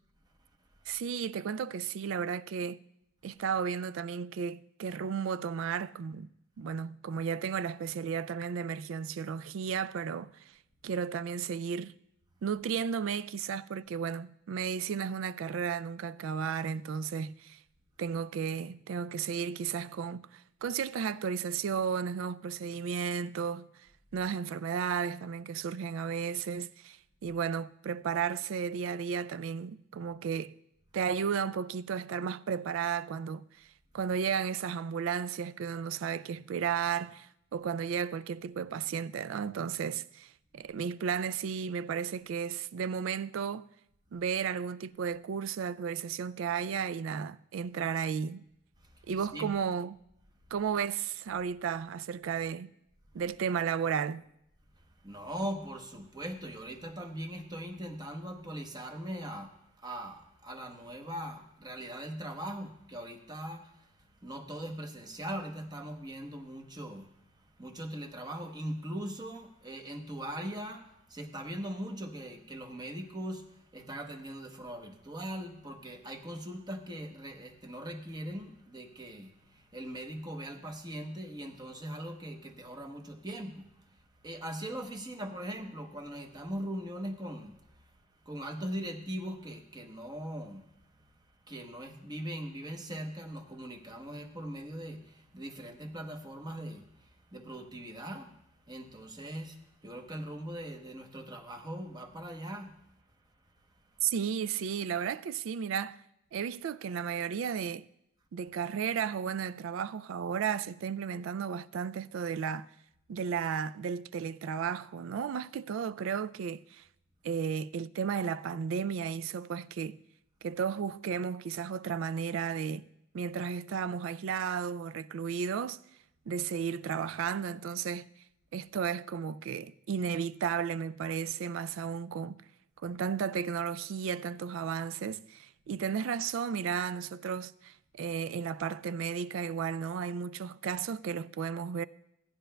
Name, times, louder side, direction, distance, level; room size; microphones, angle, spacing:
voice 1, 0.9-2.8 3.2-6.3 6.6-10.4 10.8-11.9 12.4-17.6 18.0-23.7 24.1-30.6 30.9-33.7 33.9-43.7 44.1-48.4 49.1-50.0 50.5-52.7 53.1-54.2 104.0-106.0 106.3-107.9 108.3-112.7 113.1-116.8 117.2-120.0 120.4-122.9 123.1-125.8 126.3-128.1 128.5-132.4 132.8-141.8, right 7 dB, 75° right, 0.3 m, -34 dB
voice 2, 55.0-87.9 88.2-91.1 91.4-98.4 98.7-102.8, right 1 dB, 20° right, 0.9 m, -41 dB
17.0 x 10.0 x 2.2 m
head